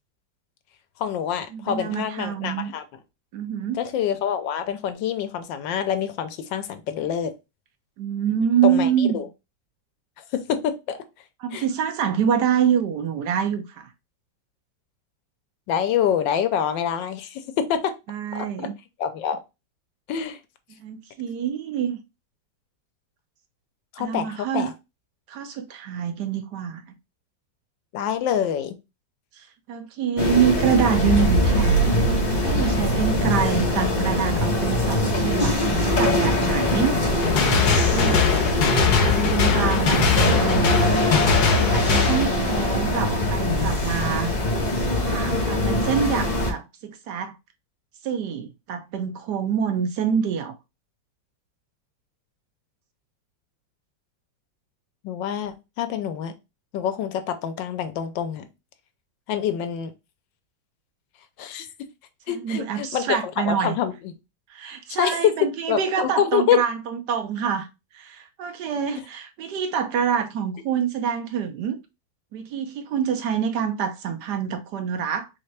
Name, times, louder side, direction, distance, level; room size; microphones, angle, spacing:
voice 1, 1.0-2.8 3.7-7.3 8.6-9.3 10.3-11.0 11.5-11.7 15.7-17.9 18.3-18.5 19.0-19.4 20.1-20.4 23.9-24.7 27.9-28.8 55.0-56.3 56.7-58.5 59.3-59.9 61.4-61.7 62.3-64.1 64.9-65.3 65.7-66.6, left 9 dB, 80° left, 1.4 m, -26 dB
voice 2, 1.5-2.7 3.3-3.8 8.0-9.3 11.4-13.9 18.1-18.7 20.7-22.0 24.0-24.7 25.3-27.0 29.3-37.0 37.9-38.4 39.0-44.3 45.1-47.4 48.0-50.5 62.3-63.8 64.5-67.7 67.9-71.8 72.3-75.3, right 8 dB, 70° right, 1.2 m, -26 dB
sound 1, 30.2-46.5, left 1 dB, 25° left, 1.1 m, -22 dB
sound 2, 37.2-42.2, left 5 dB, 65° left, 1.3 m, -21 dB
4.3 x 3.3 x 3.2 m
omnidirectional pair, 2.0 m